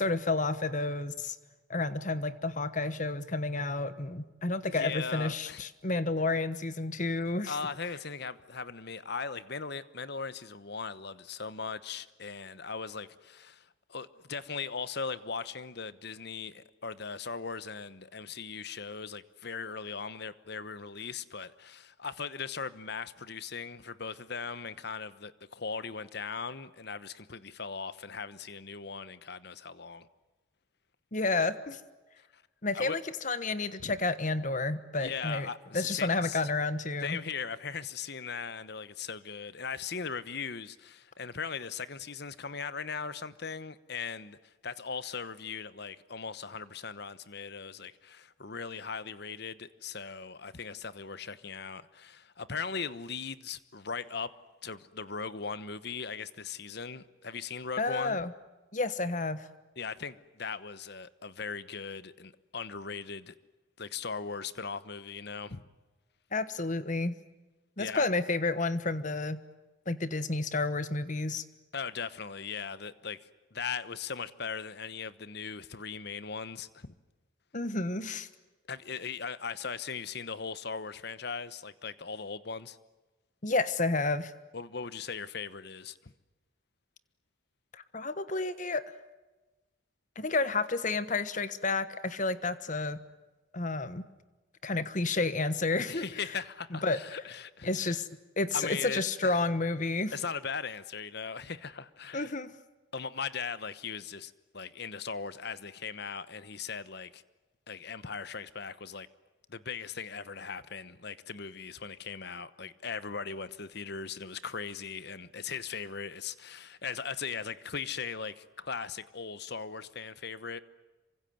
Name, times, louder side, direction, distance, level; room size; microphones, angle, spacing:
voice 1, 0.0-1.4 1.7-7.6 31.1-31.8 32.6-35.5 35.7-37.2 57.8-58.3 58.7-59.5 66.3-67.1 67.8-69.4 69.9-71.4 77.5-78.3 83.4-84.3 87.7-88.9 90.1-93.0 93.5-94.0 94.6-96.0 96.7-97.0 97.6-98.1 98.4-100.1 102.1-102.5, left 3 dB, 40° left, 1.3 m, -30 dB
voice 2, 4.7-5.6 7.5-30.1 32.3-32.4 32.7-33.0 33.8-33.9 35.0-36.4 37.0-54.3 54.6-58.2 59.8-63.3 63.8-65.7 67.8-68.1 71.7-73.2 73.5-76.9 78.7-82.8 84.5-86.1 95.9-97.9 98.5-99.4 100.1-102.3 102.9-107.2 107.7-109.1 109.5-120.6, left 5 dB, 55° left, 1.1 m, -39 dB
27.0 x 25.0 x 7.9 m
head